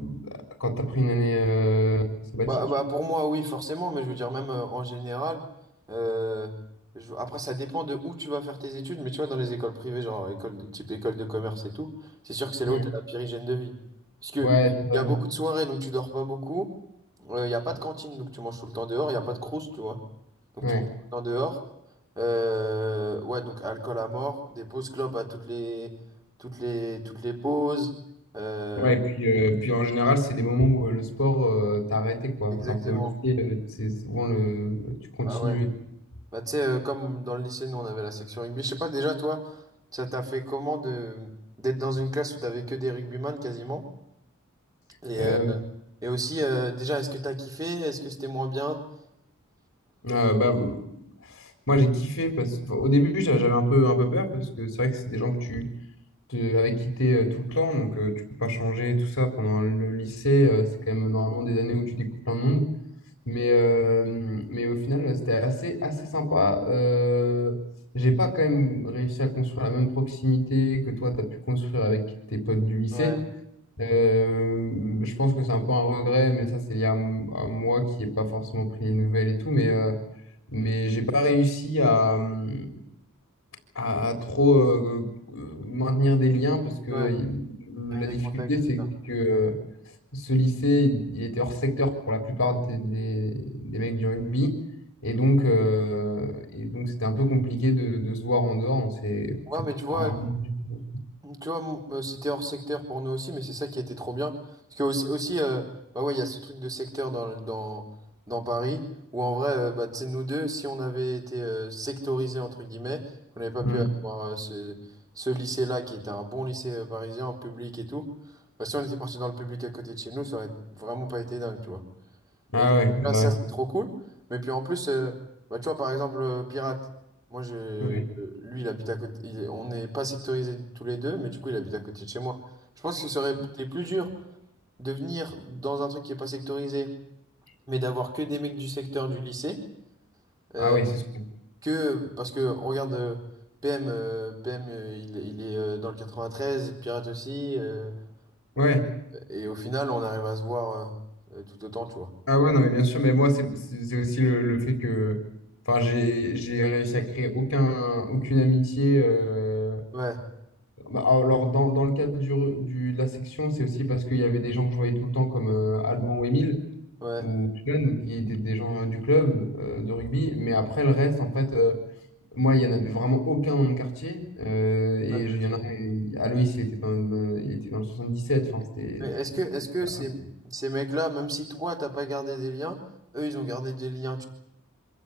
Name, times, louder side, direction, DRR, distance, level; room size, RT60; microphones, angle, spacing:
voice 1, 0.0-2.6 12.7-12.9 14.4-15.1 20.6-20.9 28.8-35.7 45.2-45.5 50.0-50.8 51.7-55.7 56.3-62.7 63.3-67.5 67.9-72.0 72.3-73.2 73.8-80.0 80.5-82.7 83.8-89.6 90.1-94.6 95.0-99.4 99.9-100.3 100.6-100.8 113.6-113.9 122.5-123.3 127.8-128.0 140.6-141.0 148.6-148.8 152.3-155.2 155.7-159.8 160.9-166.6 167.2-171.8 172.3-179.1, left 1 dB, 80° left, 5 dB, 3.9 m, -24 dB
voice 2, 2.5-5.4 5.9-6.5 6.9-13.7 14.2-14.5 14.9-16.7 17.2-20.0 20.6-20.8 21.1-21.6 22.2-25.9 26.4-27.9 28.3-28.9 32.5-33.1 35.2-35.6 36.3-39.6 39.9-41.3 41.6-43.8 45.0-45.6 46.0-48.8 72.9-73.2 86.9-87.1 87.9-88.5 99.5-100.2 101.2-104.3 104.7-105.6 105.9-107.8 108.3-108.8 109.1-113.0 113.4-114.8 115.2-118.1 118.6-121.8 122.6-122.7 123.0-123.9 124.3-125.1 125.5-126.8 127.3-132.4 132.8-134.1 134.8-136.9 137.7-139.6 140.5-140.8 141.6-143.2 143.6-147.9 148.6-148.7 149.3-150.9 151.3-152.1 159.9-160.2 167.0-167.3 175.1-175.4 179.0-182.8 183.1-184.3, right 1 dB, 20° right, 3 dB, 4.0 m, -31 dB
26.0 x 15.5 x 9.7 m, 0.78 s
head